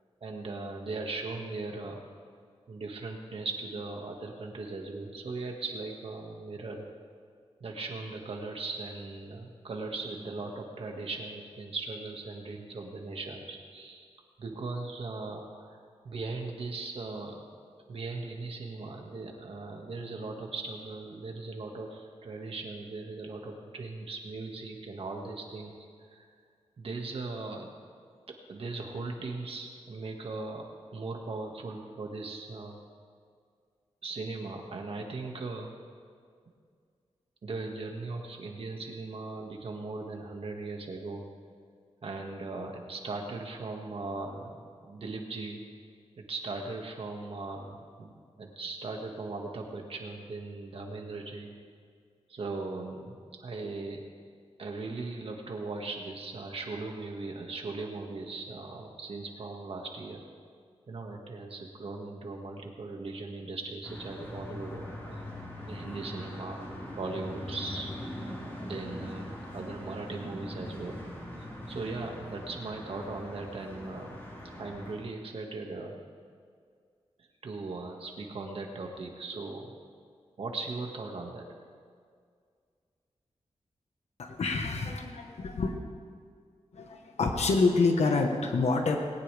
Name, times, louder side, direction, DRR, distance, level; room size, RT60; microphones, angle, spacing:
voice 1, 0.2-2.0 2.7-6.9 7.6-14.1 14.4-17.4 17.9-26.3 26.8-27.7 28.3-32.8 34.0-35.7 37.4-41.2 42.0-45.6 46.2-48.1 48.4-51.6 52.3-54.0 54.6-60.2 60.9-64.9 65.7-67.9 68.6-71.0 71.7-74.2 74.6-75.9 77.2-79.7 80.4-81.6, right 3 dB, 60° right, 2 dB, 1.9 m, -39 dB
sound 1, 63.8-74.9, left 1 dB, 20° left, 5.1 m, -41 dB
voice 2, 84.2-85.8 86.7-89.0, left 3 dB, 85° left, 3 dB, 1.3 m, -27 dB
20.0 x 18.5 x 3.5 m, 2.1 s
wide cardioid pair, 160°, 11 cm